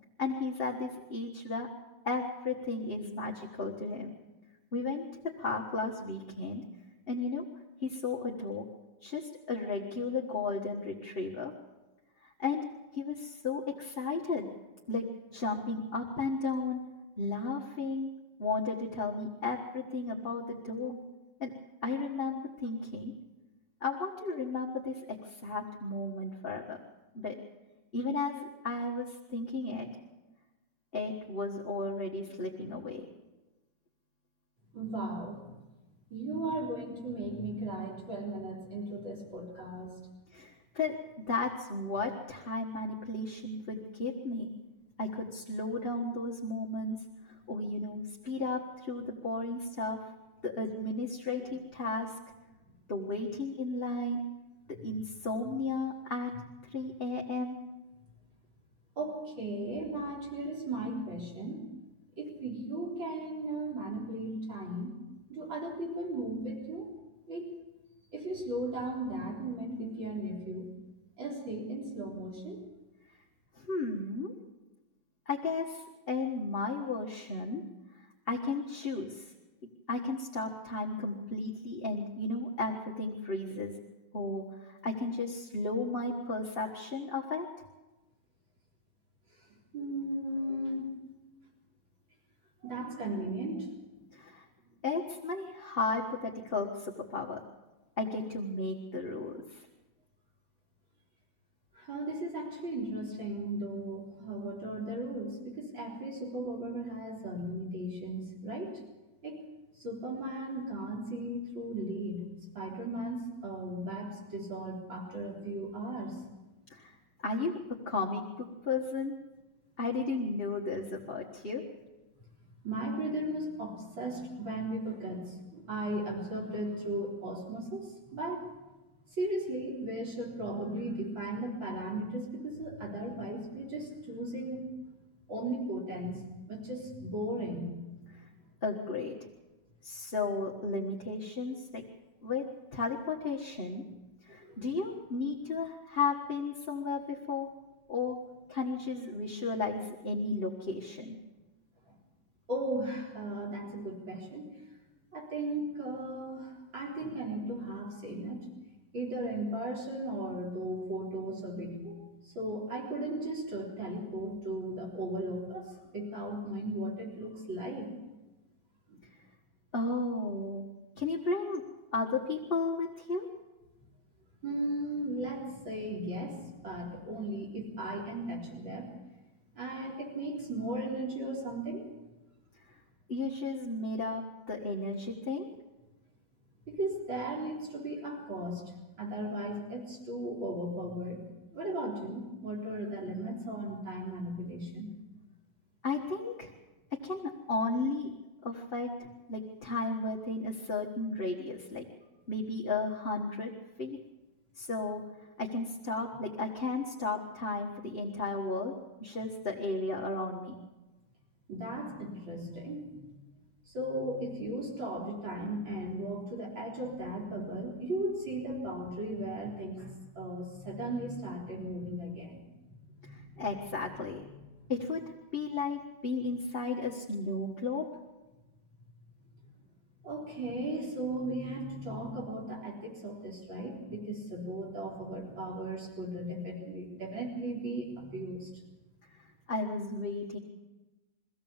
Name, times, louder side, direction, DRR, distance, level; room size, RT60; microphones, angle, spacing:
voice 1, 0.2-1.7 2.0-4.1 4.7-6.6 7.1-7.4 7.8-8.7 9.0-11.5 12.2-12.6 12.9-14.5 14.9-15.0 15.3-16.8 17.2-18.1 18.4-21.0 21.4-21.5 21.8-23.1 23.8-26.8 27.1-27.4 27.9-29.9 30.9-33.1 40.3-41.0 41.3-44.5 45.0-47.0 47.5-50.0 50.4-52.2 52.9-54.2 54.8-56.3 56.6-57.6 73.6-74.3 75.3-77.6 77.9-79.3 79.9-83.8 84.1-87.5 94.1-94.5 94.8-97.4 98.0-99.7 116.7-117.0 117.2-117.5 117.8-119.1 119.8-121.6 138.1-138.3 138.6-139.2 139.8-141.8 142.2-142.4 142.7-143.8 144.2-147.5 147.9-148.2 148.5-151.2 169.7-170.7 171.0-171.6 171.9-173.3 182.7-182.8 183.1-185.5 195.8-196.5 197.0-198.1 198.4-201.8 202.3-203.5 203.8-204.0 204.6-205.0 205.4-208.7 209.0-210.5 223.0-224.2 224.7-225.0 225.3-227.9 239.1-240.4, left 3 dB, 30° left, -2 dB, 1.6 m, -34 dB
voice 2, 34.7-35.6 36.1-40.0 59.0-61.7 62.2-65.0 65.3-66.9 67.3-67.5 68.1-70.7 71.2-72.6 89.7-90.8 92.6-93.7 101.7-108.8 109.2-109.4 109.7-116.2 122.6-128.6 129.1-134.6 135.3-137.8 144.4-144.6 151.9-152.0 152.5-154.5 155.1-158.4 158.9-162.0 162.2-167.9 168.9-169.0 174.4-178.9 179.6-181.9 186.7-191.2 191.5-194.9 211.5-213.2 213.6-222.4 222.7-223.5 224.4-224.6 230.0-238.6, right 1 dB, 70° right, -2 dB, 4.6 m, -37 dB
23.5 x 16.0 x 7.2 m, 1.1 s
omnidirectional pair, 2.2 m